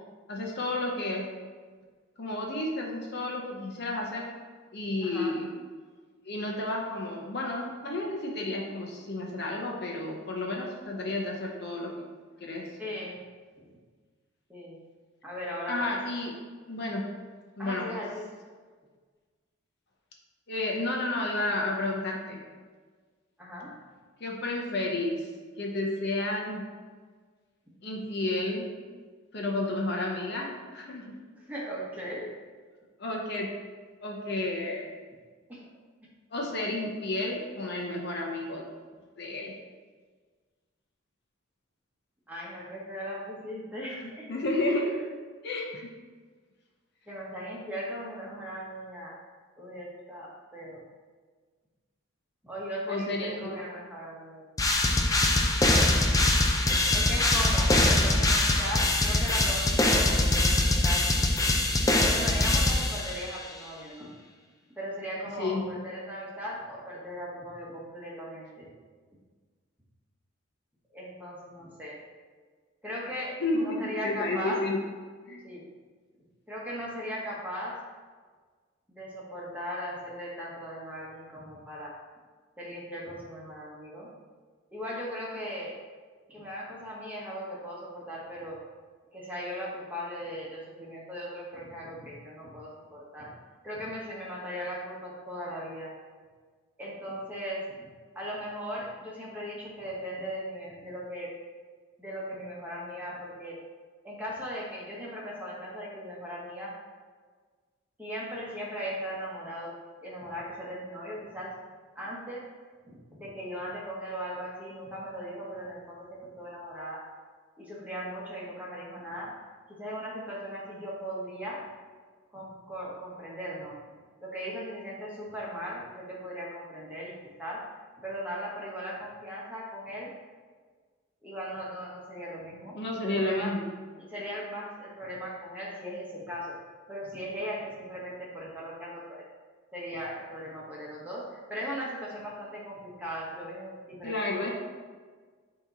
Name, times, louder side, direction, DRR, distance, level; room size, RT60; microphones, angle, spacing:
voice 1, 0.3-1.3 2.2-4.3 4.7-5.5 6.2-11.9 12.4-12.7 15.7-16.3 16.7-17.0 17.6-17.9 20.5-22.4 24.2-25.3 25.6-26.6 27.8-28.7 29.3-31.1 33.0-33.5 34.0-34.9 36.3-38.7 39.2-39.5 44.0-45.1 45.4-45.9 52.9-53.5 65.4-65.6 73.4-74.8 75.3-75.4 132.8-133.7 144.0-144.5, left 2 dB, 50° left, -1 dB, 0.8 m, -31 dB
voice 2, 5.0-5.4 12.8-13.3 14.5-14.8 15.2-15.9 17.6-18.3 23.4-23.7 31.5-32.3 35.5-35.7 42.3-44.3 47.1-49.1 49.6-50.9 52.4-54.5 56.9-61.1 62.1-64.1 64.7-68.7 70.9-72.0 72.8-74.6 75.4-75.7 76.5-77.8 78.9-81.9 82.6-84.1 84.7-85.8 86.3-88.6 89.1-93.3 93.6-95.9 96.8-97.6 98.1-101.3 102.0-103.6 104.0-106.7 108.0-111.6 111.9-112.5 113.1-117.0 117.6-119.3 119.7-121.6 122.3-123.8 124.2-127.6 128.0-130.1 131.2-133.5 134.0-136.6 136.9-139.2 139.7-144.5, equal, 10° right, -6 dB, 1.1 m, -38 dB
sound 1, 54.6-63.4, left 2 dB, 15° left, 0.4 m, -23 dB
8.5 x 2.9 x 4.0 m, 1.5 s
head